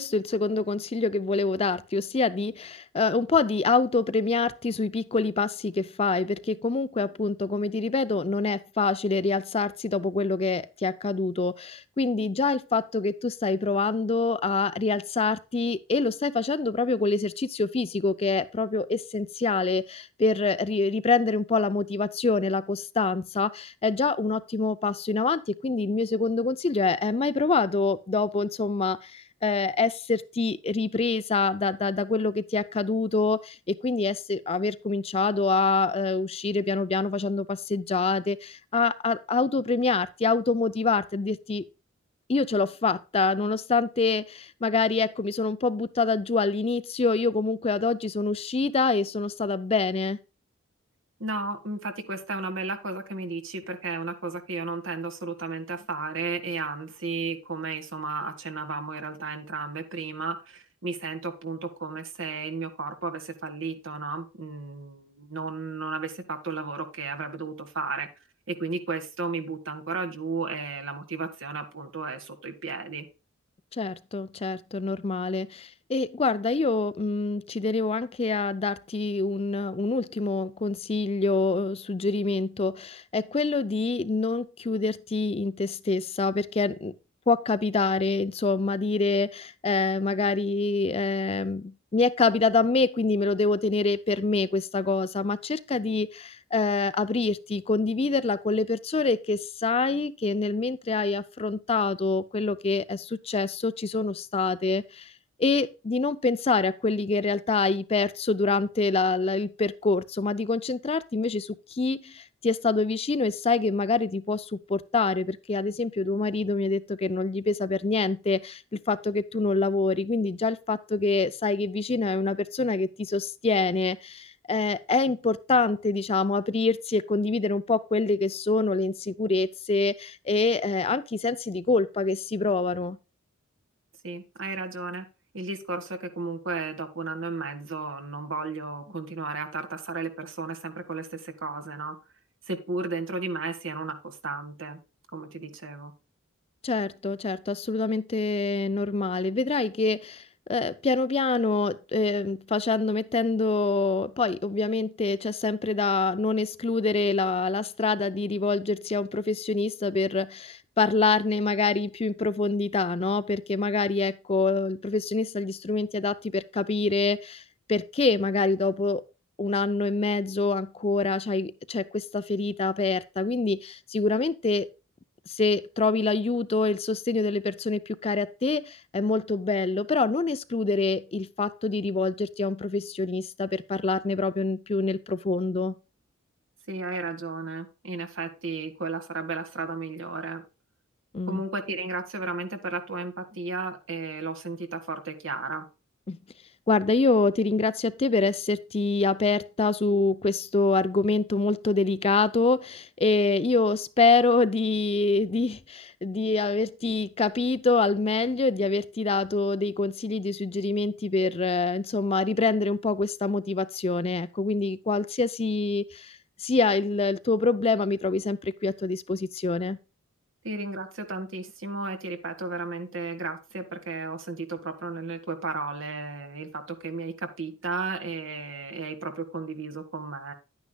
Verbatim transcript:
questo è il secondo consiglio che volevo darti, ossia di ehm, un po' di autopremiarti sui piccoli passi che fai, perché comunque appunto, come ti ripeto, non è facile rialzarsi dopo quello che ti è accaduto. Quindi già il fatto che tu stai provando a rialzarti e lo stai facendo proprio con l'esercizio fisico, che è proprio essenziale per ri riprendere un po' la motivazione, la costanza, è già un ottimo passo in avanti. E quindi il mio secondo consiglio è: hai mai provato dopo, insomma, ehm, esserti ripresa da da da quello che ti è accaduto e quindi esse aver cominciato a, ehm, uscire piano piano facendo passeggiate, a a autopremiarti, automotivarti, a dirti: "Io ce l'ho fatta, nonostante magari, ecco, mi sono un po' buttata giù all'inizio, io comunque ad oggi sono uscita e sono stata bene"? No, infatti questa è una bella cosa che mi dici, perché è una cosa che io non tendo assolutamente a fare e anzi, come insomma accennavamo in realtà entrambe prima, mi sento appunto come se il mio corpo avesse fallito, no? Mm, non, non avesse fatto il lavoro che avrebbe dovuto fare e quindi questo mi butta ancora giù e la motivazione appunto è sotto i piedi. Certo, certo, è normale. E guarda, io, mhmm, ci tenevo anche a darti un un ultimo consiglio, uhm, suggerimento, è quello di non chiuderti in te stessa, perché, mhmm, può capitare, insomma, dire, ehm, magari, ehm: "Mi è capitata a me, quindi me lo devo tenere per me questa cosa", ma cerca di, ehm, aprirti, condividerla con le persone che sai che nel mentre hai affrontato quello che è successo ci sono state e di non pensare a quelli che in realtà hai perso durante la la il percorso, ma di concentrarti invece su chi ti è stato vicino e sai che magari ti può supportare, perché ad esempio tuo marito mi hai detto che non gli pesa per niente il fatto che tu non lavori, quindi già il fatto che sai che vicino hai una persona che ti sostiene. Ehm, è importante, diciamo, aprirsi e condividere un po' quelle che sono le insicurezze e, ehm, anche i sensi di colpa che si provano. Sì, hai ragione. Il discorso è che comunque dopo un anno e mezzo non voglio continuare a tartassare le persone sempre con le stesse cose, no, seppur dentro di me siano una costante, come ti dicevo. Certo, certo, assolutamente normale. Vedrai che, ehm, piano piano, ehm, facendo mettendo poi ovviamente c'è sempre da non escludere la la strada di rivolgersi a un professionista per parlarne magari più in profondità, no, perché magari, ecco, il professionista ha gli strumenti adatti per capire perché magari dopo un anno e mezzo ancora c'hai c'è questa ferita aperta. Quindi sicuramente se trovi l'aiuto e il sostegno delle persone più care a te è molto bello, però non escludere il fatto di rivolgerti a un professionista per parlarne proprio n più nel profondo. Sì, hai ragione. In effetti quella sarebbe la strada migliore. Mh. Comunque ti ringrazio veramente per la tua empatia e l'ho sentita forte e chiara. Guarda, io ti ringrazio a te per esserti aperta su questo argomento molto delicato e io spero di di di averti capito al meglio e di averti dato dei consigli, dei suggerimenti per, eh, insomma, riprendere un po' questa motivazione, ecco. Quindi qualsiasi sia il il tuo problema, mi trovi sempre qui a tua disposizione. Ti ringrazio tantissimo e ti ripeto veramente grazie perché ho sentito proprio nelle tue parole il fatto che mi hai capita e, e hai proprio condiviso con me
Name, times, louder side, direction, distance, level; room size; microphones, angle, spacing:
voice 1, 0.0-41.6 42.3-50.2 73.8-86.9 87.3-105.1 105.4-133.0 146.6-150.2 150.5-167.4 167.7-169.0 169.4-174.7 175.3-185.7 191.1-191.4 196.1-196.2 196.7-219.8, left 3 dB, 30° left, 0.4 m, -26 dB
voice 2, 51.2-68.1 68.5-73.1 134.0-135.0 135.3-141.9 142.5-144.8 145.1-145.9 186.7-190.4 191.3-195.6 220.4-230.3, right 3 dB, 65° right, 1.6 m, -33 dB
10.5 x 9.5 x 2.2 m
head